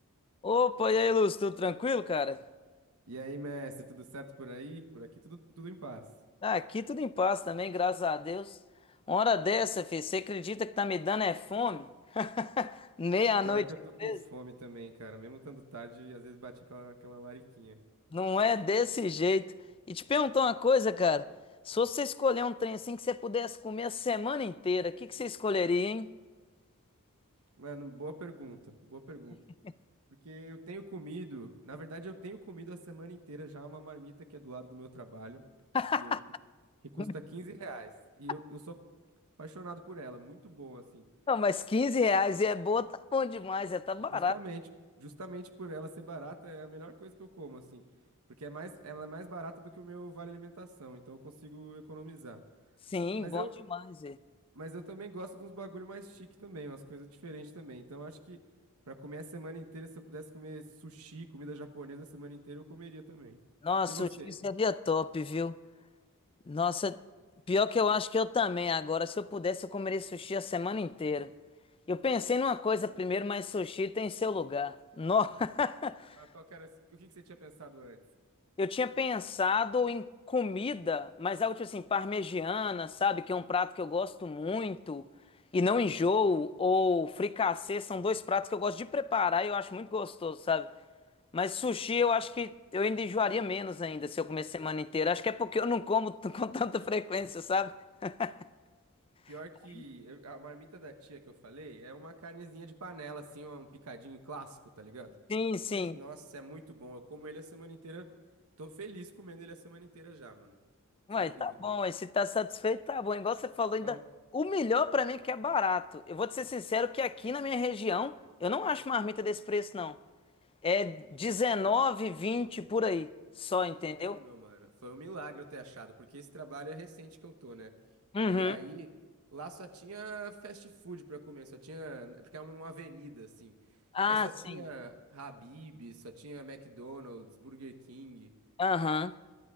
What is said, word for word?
Opa, e aí, Lúcio, tudo tranquilo, cara? E aí, mestre, tudo certo por aí? Por aqui tudo, tudo em paz. Ah, aqui tudo em paz também, graças a Deus. Uma hora dessa, filho, você acredita que tá me dando é fome? Pior que Meia-noite eu tô com mesmo? fome também, cara. Mesmo estando tarde, às vezes bate aquela, aquela lariquinha. Não é desse jeito. E te perguntar uma coisa, cara. Se você escolher um trem assim que você pudesse comer a semana inteira, o que que você escolheria, hein? Mano, boa pergunta, boa pergunta. Porque eu tenho comido, na verdade eu tenho comido a semana inteira já uma marmita que é do lado do meu trabalho, que, eu, que custa quinze reais. E eu, eu sou apaixonado por ela, muito boa, assim. Não, mas quinze reais e é boa, tá bom demais, é, tá barato. Justamente, justamente por ela ser barata, é a melhor coisa que eu como, assim. Porque é mais, ela é mais barata do que o meu vale alimentação, então eu consigo economizar. Sim, Mas bom eu, demais, é. mas eu também gosto de uns bagulho mais chique também, umas coisas diferentes também. Então eu acho que para comer a semana inteira, se eu pudesse comer sushi, comida japonesa a semana inteira, eu comeria também. E Nossa, o sushi você? seria top, viu? Nossa, pior que eu acho que eu também. Agora, se eu pudesse, eu comeria sushi a semana inteira. Eu pensei numa coisa primeiro, mas sushi tem seu lugar. No- Ah, qual que era, o que que você tinha pensado antes? Eu tinha pensado em comida, mas algo tipo assim, parmegiana, sabe? Que é um prato que eu gosto muito e não enjoo. Ou fricassê, são dois pratos que eu gosto de preparar e eu acho muito gostoso, sabe? Mas sushi eu acho que eu ainda enjoaria menos ainda se eu comer semana inteira. Acho que é porque eu não como t- com tanta frequência, sabe? Pior que eu- a marmita da tia que eu falei é uma carnezinha de panela, assim, um picadinho clássico, tá ligado? Sim, sim. Nossa, é muito bom. Eu como ele a semana inteira. Tô feliz comendo ele a semana inteira já, mano. Ué, tá Sério. bom. Aí se tá satisfeito, tá bom. Igual você falou, ainda. Não. O melhor pra mim é que é barato. Eu vou te ser sincero que aqui na minha região, eu não acho marmita desse preço, não. É dezenove, vinte por aí. Só, entendeu? Caramba, mano. Foi um milagre eu ter achado, porque esse trabalho é recente que eu tô, né? E Uhum. aí, lá só tinha fast food pra comer, só tinha. É porque é uma avenida, assim. Aí Ah, só sim. tinha Habib's, só tinha McDonald's, Burger King. Aham.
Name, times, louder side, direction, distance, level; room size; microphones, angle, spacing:
voice 1, 0.4-2.4 6.4-8.6 9.1-13.6 14.0-14.2 18.1-19.5 19.9-21.3 21.7-26.1 35.7-36.2 37.0-37.1 41.3-44.3 52.9-53.5 53.7-54.2 63.6-64.1 64.4-65.5 66.5-67.0 67.5-71.3 71.9-76.1 78.6-85.0 85.5-90.7 91.3-97.8 98.0-98.3 105.3-106.0 111.1-114.0 114.3-118.1 118.4-120.0 120.6-123.1 123.4-124.2 128.1-128.6 133.9-134.3 138.6-139.2, left 4 dB, 25° left, 0.4 m, -30 dB
voice 2, 3.1-6.1 13.4-17.8 27.6-29.4 30.2-35.4 36.0-36.2 36.9-37.9 38.2-38.8 39.4-41.1 44.1-44.6 45.0-47.8 48.4-52.4 53.2-53.5 54.5-58.4 58.9-63.4 63.9-64.3 76.2-78.0 99.3-105.1 105.7-108.1 108.6-110.6 111.2-111.7 113.8-114.0 123.7-127.7 128.3-128.9 129.3-133.5 134.0-138.3, right 2 dB, 75° right, 1.1 m, -45 dB
23.5 x 11.0 x 3.6 m
head